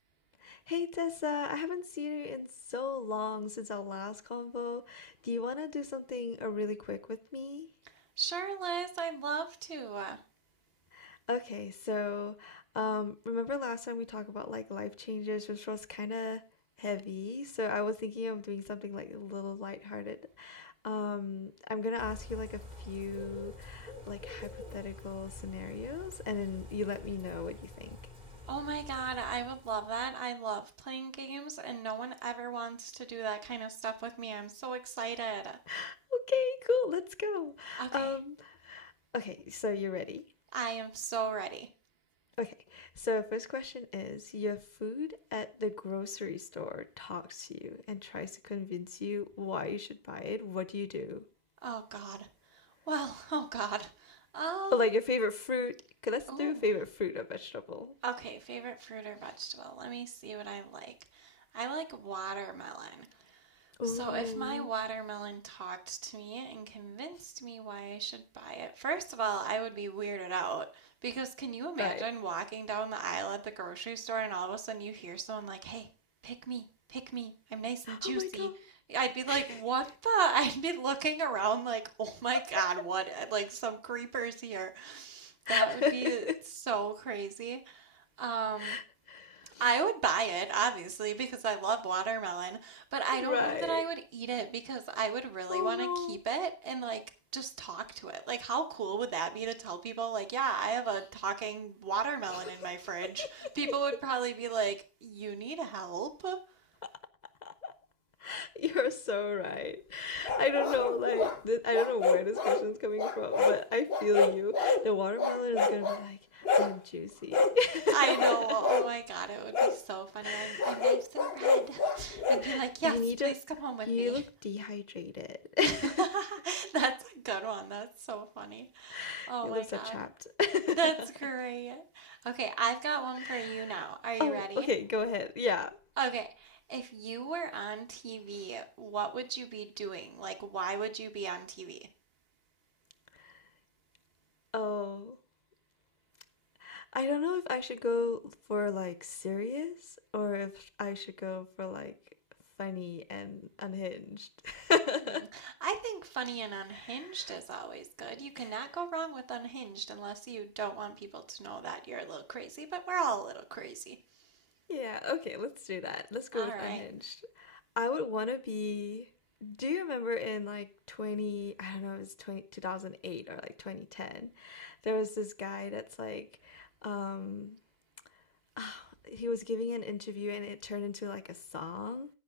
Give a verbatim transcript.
Hey Tessa, I haven't seen you in so long since our last convo. Do you want to do something uh, really quick with me? Sure, Liz, I'd love to. Okay, so um, remember last time we talked about like life changes, which was kind of heavy. So I was thinking of doing something like a little lighthearted. Um, I'm gonna ask you like a few like hypothetical scenarios, and then you let me know what you think. Oh my God, I would love that. I love playing games, and no one ever wants to do that kind of stuff with me. I'm so excited. Okay, cool. Let's go. Okay, Um, okay, so you're ready. I am so ready. Okay, so first question is your food at the grocery store talks to you and tries to convince you why you should buy it. What do you do? Oh God. Well, oh God. Or like Um, your favorite fruit. Okay, let's do oh, favorite fruit or vegetable. okay, favorite fruit or vegetable. Let me see what I like. I like watermelon. So if my Ooh. watermelon talked to me and convinced me why I should buy it, first of all, I would be weirded out because can you Right. imagine walking down the aisle at the grocery store and all of a sudden you hear someone like, "Hey, pick me, pick me. I'm nice and Oh my juicy." God. I'd be like, "What the?" I'd be looking around like, "Oh my God, what? Like some creepers here." That would be so crazy. Um, I would buy it, obviously, because I love watermelon, but I don't know that I Right. would eat it because I would really want to Oh keep it and like just talk to it. Like, how cool would that be to tell people, like, yeah, I have a talking watermelon in my fridge? People would probably be like, you need help? You're so right. I don't know, like, th I don't know where this question's coming from, but I feel you. The watermelon is gonna be like, I'm juicy. I know. Oh my God, it would be so funny. I'm, I'm nice and red. I'd be like, You yes, need to, please come home with you me. look dehydrated. That's a good one. That's so funny. Oh Your my lips are God. chapped. That's great. Okay, I've got one for you now. Are you Oh, ready? okay, go ahead. Yeah. Okay, if you were on T V, what would you be doing? Like, why would you be on T V? Oh, I don't know if I should go for like serious or if I should go for like funny and unhinged. Hmm. I think funny and unhinged is always good. You cannot go wrong with unhinged unless you don't want people to know that you're a little crazy, but we're all a little crazy. Yeah, okay, let's do that. Let's go All with right. unhinged. I would want to be. Do you remember in like twenty, I don't know, it was twenty two thousand eight or like twenty ten, there was this guy that's like, um, he was giving an interview and it turned into like a song.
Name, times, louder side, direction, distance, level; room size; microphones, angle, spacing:
voice 1, 0.4-7.7 10.9-16.4 16.8-27.9 35.7-40.2 42.4-51.2 54.7-55.7 56.0-57.9 59.2-59.3 63.8-64.7 71.8-72.0 77.9-78.6 79.3-79.6 85.5-86.3 88.6-89.6 93.1-93.8 95.5-96.2 102.3-102.7 103.2-103.7 107.4-107.7 108.2-118.4 120.2-120.8 122.4-123.3 123.9-126.0 128.9-131.1 133.2-133.8 134.2-135.8 138.3-138.4 143.2-143.4 144.5-145.2 146.6-149.8 150.1-151.9 152.6-155.3 156.7-157.2 158.4-158.6 164.7-169.1 169.4-177.6 178.6-182.1, left 4 dB, 45° left, 0.8 m, -34 dB
voice 2, 8.2-10.2 28.5-35.6 37.8-38.1 40.5-41.7 51.6-54.9 56.3-56.8 58.0-63.4 63.8-75.9 76.2-76.6 76.9-88.8 89.6-97.0 97.3-106.4 117.9-124.2 125.6-130.1 130.7-134.7 136.0-141.8 154.9-164.0 166.3-166.8, right 6 dB, 70° right, 1.3 m, -35 dB
Bird / Rain, 22.0-30.1, left 2 dB, 50° right, 4.4 m, -48 dB
Angry Dogs Barking, 110.2-111.4 111.7-112.6 113.0-113.6 113.9-114.8 115.2-116.0 116.4-116.7 117.3-117.5 118.0-118.9 119.5-119.8 120.6-122.4, left 4 dB, 70° left, 1.2 m, -28 dB
10.5 x 9.7 x 3.7 m
omnidirectional pair, 1.1 m